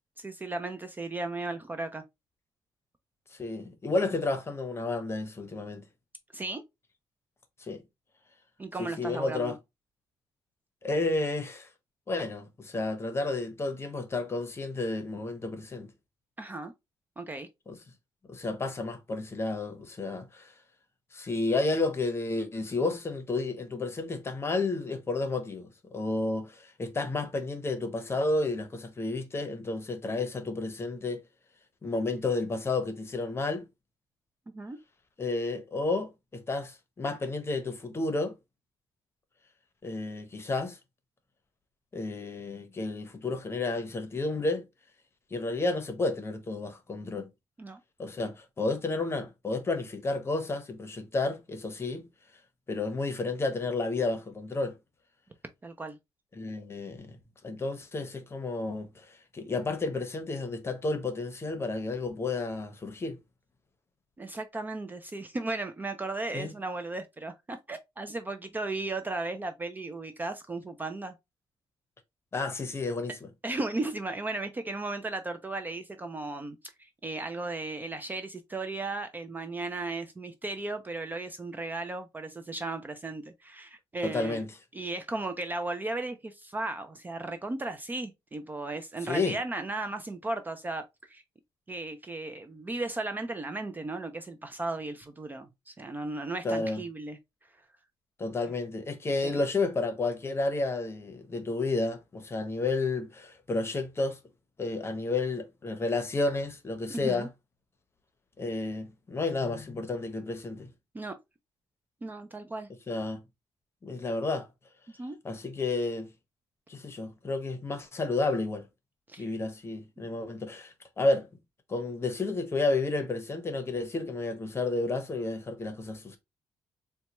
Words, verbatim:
Sí, sí, la mente se iría medio al joraca. Sí. Igual estoy trabajando en una banda eso últimamente. ¿Sí? Sí, ¿Y cómo sí, lo sí, estás vengo laburando? trabajando. Eh, bueno, o sea, tratar de todo el tiempo estar consciente del momento presente. Ajá, ok. O sea, o sea, pasa más por ese lado. O sea, si hay algo que, de- si vos en tu, di- en tu presente estás mal, es por dos motivos. O estás más pendiente de tu pasado y de las cosas que viviste, entonces traes a tu presente momentos del pasado que te hicieron mal. Ujú. Eh, o estás más pendiente de tu futuro, eh, quizás, eh, que el futuro genera incertidumbre y en realidad no se puede tener todo bajo control. No. O sea, podés tener una, podés planificar cosas y proyectar, eso sí, pero es muy diferente a tener la vida bajo control. Tal cual. Eh, entonces es como, que- y aparte el presente es donde está todo el potencial para que algo pueda surgir. Exactamente, sí. Bueno, me acordé, es ¿Sí? una boludez, pero hace poquito vi otra vez la peli ubicás Kung Fu Panda. Ah, sí, sí, es buenísimo. Es buenísima. Y bueno, viste que en un momento la tortuga le dice como eh, algo de el ayer es historia, el mañana es misterio, pero el hoy es un regalo, por eso se llama presente. Eh, Totalmente. y es como que la volví a ver y dije, fa, o sea, recontra sí, tipo, es, en realidad Sí, na- nada más importa, o sea, que, que vive solamente en la mente, ¿no? Lo que es el pasado y el futuro, o sea, no, no, no es claro. tangible. Totalmente. Es que lo Sí, lleves para cualquier área de, de tu vida, o sea, a nivel proyectos, eh, a nivel eh, relaciones, lo que ujú. sea, eh, no hay nada más importante que el presente. No, no, tal cual. O sea, es la verdad. Ujú. Así que, qué sé yo, creo que es más saludable igual vivir así en el momento. A ver, con decirte que voy a vivir el presente no quiere decir que me voy a cruzar de brazos y voy a dejar que las cosas sucedan.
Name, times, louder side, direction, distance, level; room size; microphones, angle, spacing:
voice 1, 0.2-2.0 6.3-6.6 8.6-9.5 16.4-16.7 17.2-17.5 34.5-34.8 47.6-47.8 55.6-56.0 64.2-71.1 73.1-73.2 73.4-84.4 84.7-91.2 91.7-97.2 99.2-99.4 106.9-107.3 110.9-111.2 112.0-112.7 114.9-115.2 119.1-119.3, right 2 dB, 20° right, 0.4 m, -36 dB
voice 2, 3.4-5.9 7.6-7.8 8.8-9.6 10.8-11.7 12.1-15.9 17.7-17.8 18.3-20.5 21.1-31.2 31.8-33.6 35.2-38.3 39.8-40.8 41.9-44.6 45.3-47.3 48.0-52.1 52.7-54.8 56.3-57.2 57.4-63.2 66.3-66.5 72.3-73.3 84.0-84.5 89.0-89.4 96.4-96.8 98.2-104.2 104.6-107.3 108.4-110.7 112.9-113.2 113.8-114.5 115.2-116.1 116.7-118.7 119.2-121.3 121.7-126.2, left 3 dB, 25° left, 0.8 m, -31 dB
4.1 x 2.2 x 2.9 m
cardioid pair, 105°, 9 cm